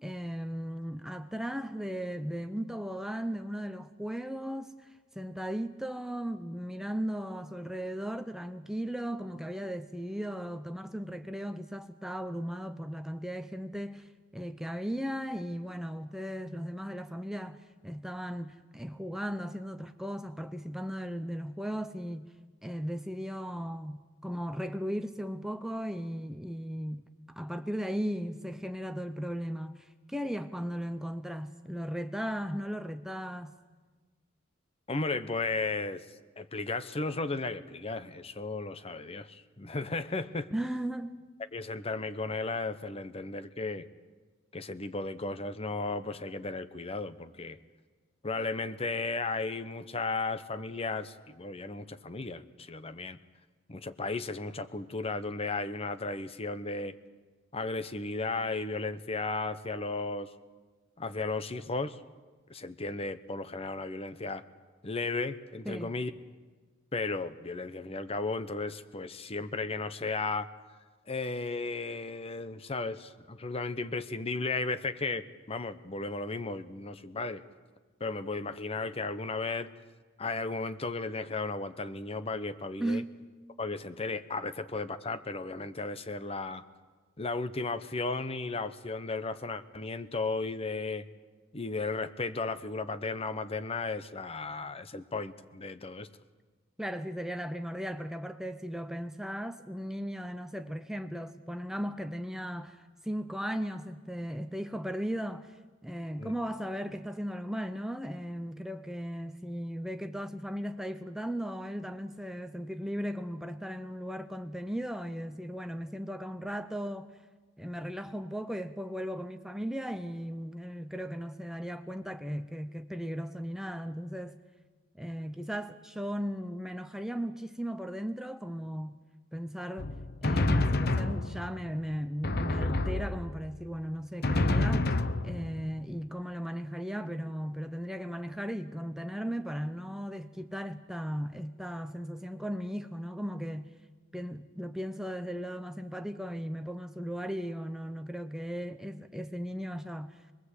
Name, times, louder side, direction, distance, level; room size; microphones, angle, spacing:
voice 1, 0.0-4.9 5.2-22.3 22.6-27.0 27.3-33.5 40.5-41.2 65.7-66.0 82.8-83.1 96.8-105.6 105.8-117.1 117.6-124.4 124.9-129.0 129.3-129.9 130.2-134.9 135.2-143.7 144.1-150.2, equal, ahead, 0.7 m, -36 dB
voice 2, 34.9-36.1 36.4-40.5 41.5-43.9 44.5-47.6 48.2-53.2 53.7-57.0 57.5-60.3 61.0-62.0 62.5-64.4 64.8-66.1 66.9-70.5 71.1-77.4 78.0-79.7 80.2-83.0 83.6-86.6 87.2-91.1 91.5-96.1 106.2-106.3, left 3 dB, 30° left, 0.9 m, -35 dB
Drum, 129.8-131.7 132.2-133.6 134.2-135.7, left 2 dB, 50° left, 1.0 m, -28 dB
25.5 x 21.0 x 8.3 m
head